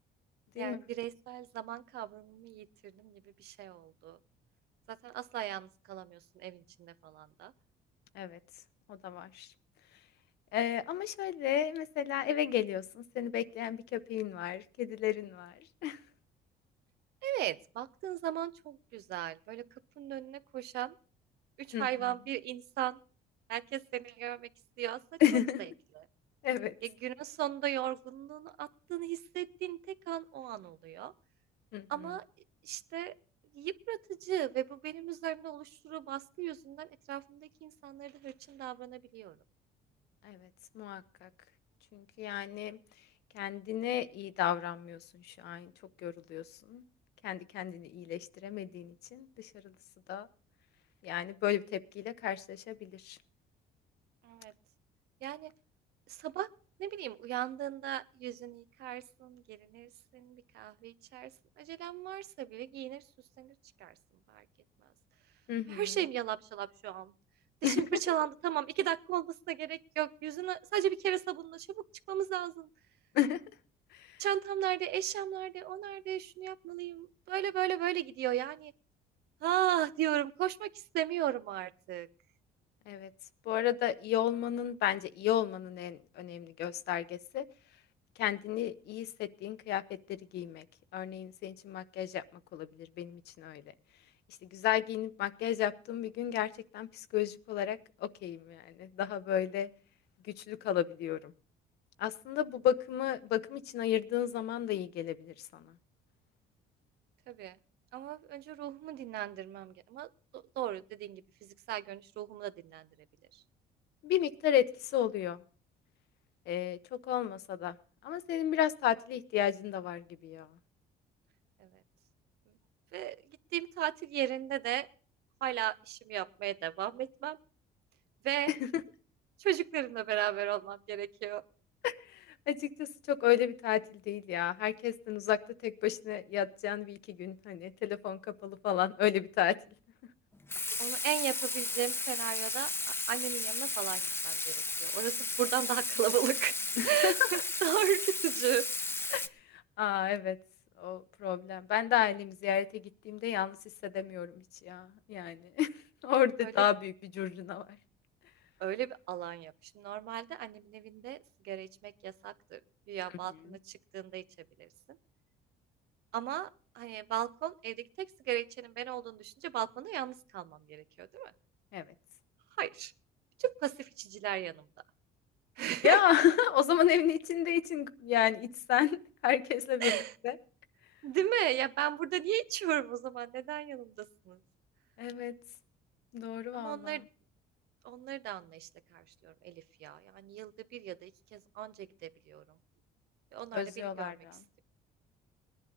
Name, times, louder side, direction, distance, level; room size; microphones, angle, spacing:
voice 1, 0.6-4.2 4.9-7.5 17.2-19.6 20.0-20.9 21.6-23.0 23.5-24.5 24.8-25.0 26.0-26.1 26.8-29.8 30.1-31.1 31.9-32.2 32.6-33.1 33.5-39.4 54.2-54.5 55.2-55.5 56.2-56.5 56.8-61.3 61.6-63.0 63.4-63.5 63.8-63.9 64.3-64.4 65.7-67.1 67.6-72.7 74.2-78.7 79.4-82.1 107.3-107.6 107.9-110.1 110.6-112.9 121.6-121.7 122.9-123.2 123.5-124.9 125.4-127.4 128.2-128.5 129.4-131.4 140.8-144.5 144.8-146.6 146.8-148.7 149.1-149.2 156.4-156.6 158.6-161.2 161.4-162.6 162.9-163.6 163.9-164.2 164.6-164.7 166.1-166.5 166.7-171.3 172.6-172.9 173.4-174.6 175.6-176.0 179.8-180.1 181.0-184.4 186.5-187.0 187.8-192.4 193.3-194.2, right 13 dB, 75° right, 0.8 m, -36 dB
voice 2, 8.9-9.5 10.5-15.5 15.8-16.0 21.7-21.9 25.2-25.6 26.4-26.7 31.7-31.9 40.2-40.4 40.7-41.3 41.9-42.8 43.3-45.0 45.2-45.7 46.0-46.4 46.7-46.8 47.2-49.5 50.1-50.3 51.0-53.2 65.5-65.8 67.6-67.9 73.1-73.4 82.9-83.1 83.5-87.4 88.2-89.8 90.1-90.6 90.9-92.2 92.5-93.6 94.5-99.7 100.4-101.3 102.0-105.6 114.0-115.4 116.5-117.7 118.0-120.5 128.5-128.8 131.8-132.2 132.5-139.6 146.8-147.1 149.1-149.2 149.8-150.4 150.8-153.6 153.8-154.3 154.6-155.7 156.0-157.7 171.7-171.8 175.8-179.0 179.2-180.0 180.2-180.3 185.0-185.3 186.1-187.0 193.5-194.4, left 11 dB, 75° left, 0.9 m, -32 dB
Water tap faucet / Sink (filling or washing), 140.5-149.3, left 3 dB, 15° left, 0.8 m, -34 dB
19.5 x 11.0 x 3.9 m
cardioid pair, 110°, 17 cm